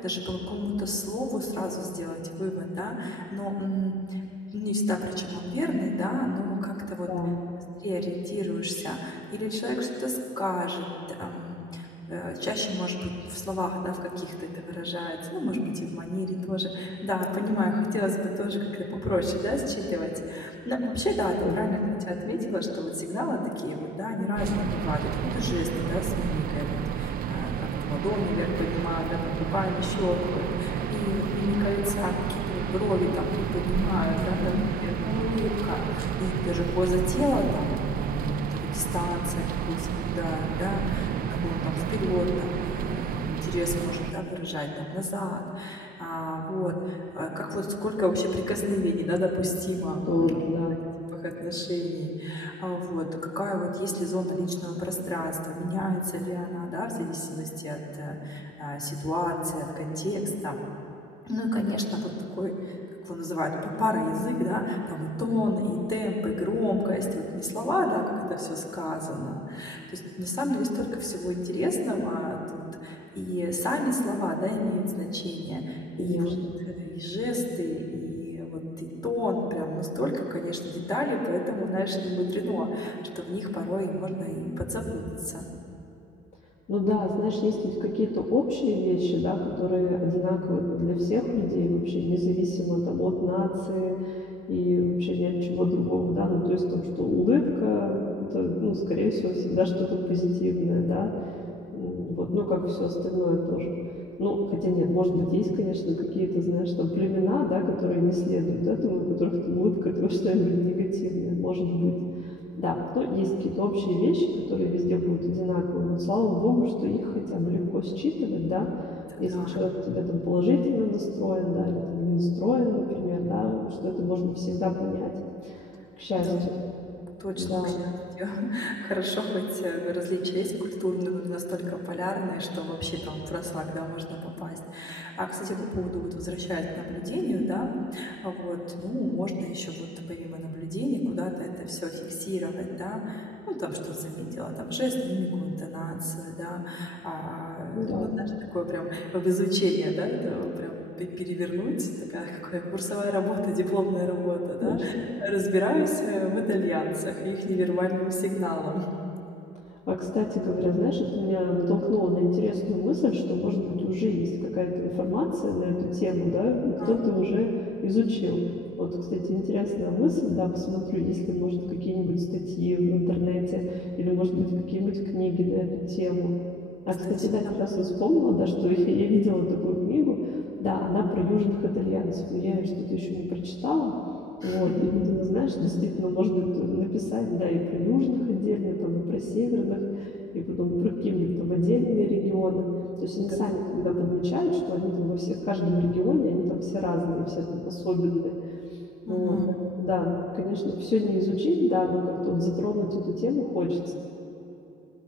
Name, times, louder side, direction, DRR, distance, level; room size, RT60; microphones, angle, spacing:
voice 1, 0.0-4.2 4.5-7.1 7.8-10.9 11.2-21.8 22.1-50.4 51.1-53.1 53.3-60.6 61.2-62.8 63.0-76.3 76.6-85.0 85.3-85.4 119.3-119.6 126.2-126.5 127.2-127.8 128.2-148.1 148.5-158.9 166.8-167.0 177.0-177.5 184.4-184.9 193.2-193.4 199.1-199.4, left 1 dB, 25° left, 0 dB, 4.6 m, -30 dB
sound 1, 24.4-44.1, right 10 dB, 60° right, 0.6 m, -30 dB
voice 2, 50.1-50.8 76.0-76.3 86.7-94.2 94.5-98.0 98.3-101.1 101.7-103.7 104.2-111.9 112.2-112.3 112.6-118.7 119.2-125.1 125.4-125.6 126.0-126.3 127.4-127.8 147.7-148.1 154.6-155.1 159.9-167.5 167.8-168.4 168.8-171.6 171.8-176.3 176.9-183.9 184.4-192.6 193.0-198.3 199.1-199.4 199.8-203.9, left 2 dB, 45° left, -3 dB, 2.6 m, -26 dB
22.0 x 20.5 x 6.5 m, 2.9 s
cardioid pair, 110°, 17 cm